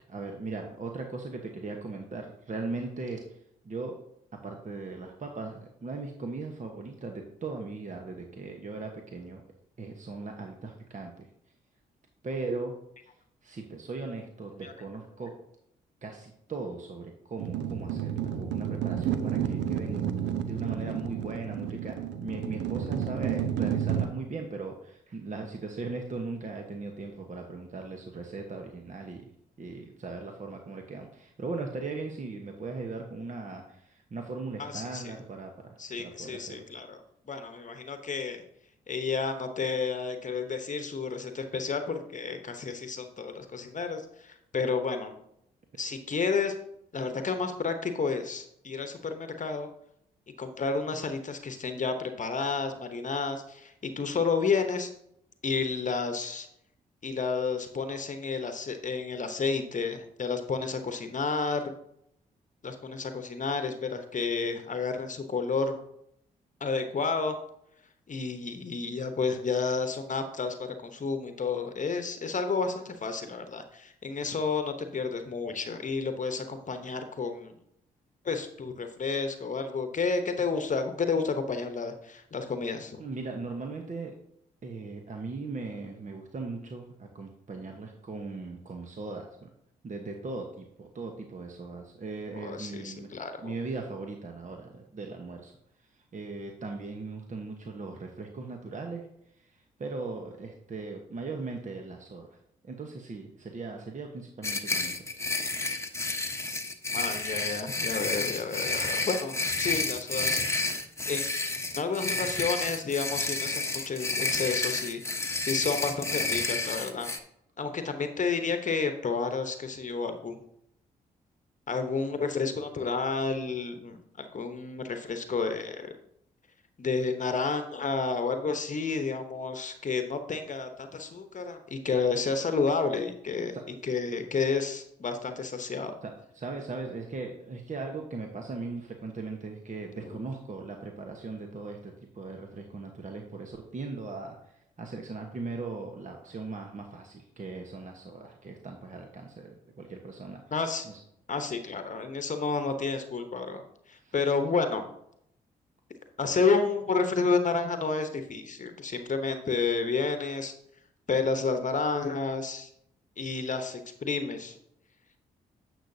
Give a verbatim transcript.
A ver, mira, otra cosa que te quería comentar. Realmente yo, aparte de las papas, una de mis comidas favoritas de toda mi vida, desde que yo era pequeño, eh, son las alitas picantes. Pero, si te soy honesto, desconozco casi todo sobre cómo, cómo hacer una preparación para que queden de una manera muy buena, muy rica. Mi, mi esposa sabe realizarlas muy bien, pero la, si te soy honesto, nunca he tenido tiempo para preguntarle su receta original y, y saber la forma como le quedan. Pero bueno, estaría bien si me puedes ayudar con una, una fórmula Ah, sí, estándar sí. para, para, Sí, para poder sí, sí, hacerlo. claro. Bueno, me imagino que ella no te ha de querer decir su receta especial porque casi así son todos los cocineros. Pero bueno, si quieres, la verdad que lo más práctico es ir al supermercado y comprar unas alitas que estén ya preparadas, marinadas, y tú solo vienes y las, y las pones en el, ace- en el aceite, ya las pones a cocinar, las pones a cocinar, esperas que agarren su color adecuado y, y ya pues ya son aptas para consumo y todo. Es, es algo bastante fácil, la verdad. En eso no te pierdes mucho y lo puedes acompañar con pues tu refresco o algo. ¿Qué, qué te gusta? ¿Con qué te gusta acompañar la- las comidas? Mira, normalmente eh, a mí me, me gusta mucho acompañarlas con, con sodas, ¿no? De, de todo tipo, todo tipo de sodas. Eh, Oh, es sí, sí, mi, mi claro. bebida favorita a la hora del almuerzo. Eh, también me gustan mucho los refrescos naturales, pero este, mayormente las sodas. Entonces sí, sería, sería principalmente con eso. Ah, ya, ya, ya veo, ya veo, ya veo. Bueno, sí, las sodas. En algunas ocasiones, digamos, si no es mucho exceso, sí, sí son bastante ricas, la verdad. Aunque también te diría que probaras, qué sé yo, algún, algún refresco natural, algún refresco de, de naranja o algo así, digamos, que no tenga tanta azúcar y que sea saludable y que, y Sa- que quedes bastante saciado. Sa- ¿Sabes? ¿Sabes? Es que, es que algo que me pasa a mí muy frecuentemente es que desconozco la preparación de todo este tipo de refrescos naturales, por eso tiendo a, a seleccionar primero la opción más, más fácil, que son las sodas, que están pues al alcance de, de cualquier persona. Ah, sí, No sé. ah, sí, claro, en eso no, no tienes culpa, bro. Pero bueno, hacer un, un refresco de naranja no es difícil. Simplemente vienes, pelas las naranjas y las exprimes.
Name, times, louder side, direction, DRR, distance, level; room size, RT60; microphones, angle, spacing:
voice 1, 0.1-3.4 3.6-3.9 4.4-9.4 9.8-11.3 12.2-12.7 13.4-15.3 16.0-29.2 29.6-36.6 83.0-84.1 84.6-89.5 89.8-93.1 93.4-95.5 95.8-99.1 99.3-102.3 102.6-105.1 133.5-133.6 136.0-150.4 150.8-151.0 154.0-154.1, right 3 dB, 40° right, 3 dB, 1.1 m, -39 dB
sound 1, 17.4-24.1, right 9 dB, 75° right, 0.6 m, -31 dB
voice 2, 34.6-35.1 35.8-37.0 37.3-38.4 38.9-45.1 45.8-46.5 46.9-49.7 50.4-54.9 55.4-56.5 57.0-61.7 62.6-65.8 66.6-67.4 68.1-77.6 78.2-83.0 92.3-93.5 106.9-110.7 111.1-111.2 111.8-117.1 117.6-120.4 121.7-125.9 126.8-133.5 133.8-135.9 150.5-150.9 151.3-153.6 153.9-154.9 156.2-160.5 161.1-162.7 163.2-164.6, left 4 dB, 40° left, 7 dB, 1.0 m, -31 dB
sound 2, 104.4-117.2, left 3 dB, 15° left, 1.1 m, -30 dB
10.0 x 6.4 x 2.7 m, 0.74 s
hypercardioid pair, 45°, 19 cm